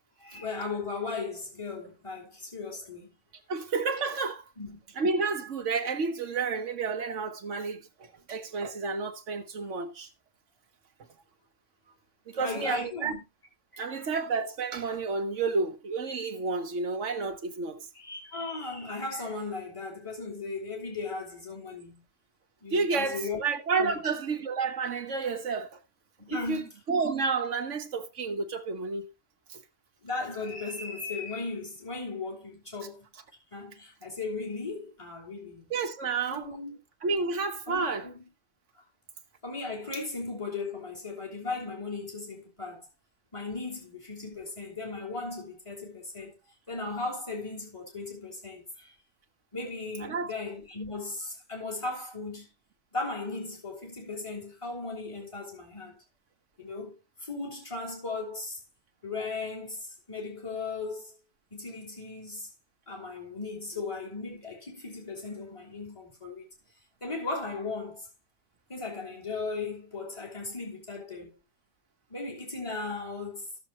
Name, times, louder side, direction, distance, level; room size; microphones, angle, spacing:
voice 1, 0.2-3.1 4.6-4.8 12.3-13.2 13.7-14.1 17.9-22.0 22.6-23.4 23.8-24.0 26.2-26.7 30.0-33.1 33.5-35.6 36.3-36.8 37.7-38.3 39.4-42.9 43.3-46.3 46.7-48.9 49.5-52.5 52.9-56.0 56.6-58.6 59.0-61.2 61.5-62.5 62.9-66.4 67.0-68.1 68.7-71.3 72.1-73.6, left 3 dB, 25° left, 3.4 m, -37 dB
voice 2, 3.5-4.4 5.0-10.1 12.3-13.1 13.8-17.9 22.7-25.8 26.3-26.6 26.9-29.1 29.5-29.6 35.7-36.5 37.0-38.1 50.0-50.3, right 4 dB, 90° right, 1.5 m, -30 dB
15.5 x 7.1 x 2.9 m
omnidirectional pair, 1.2 m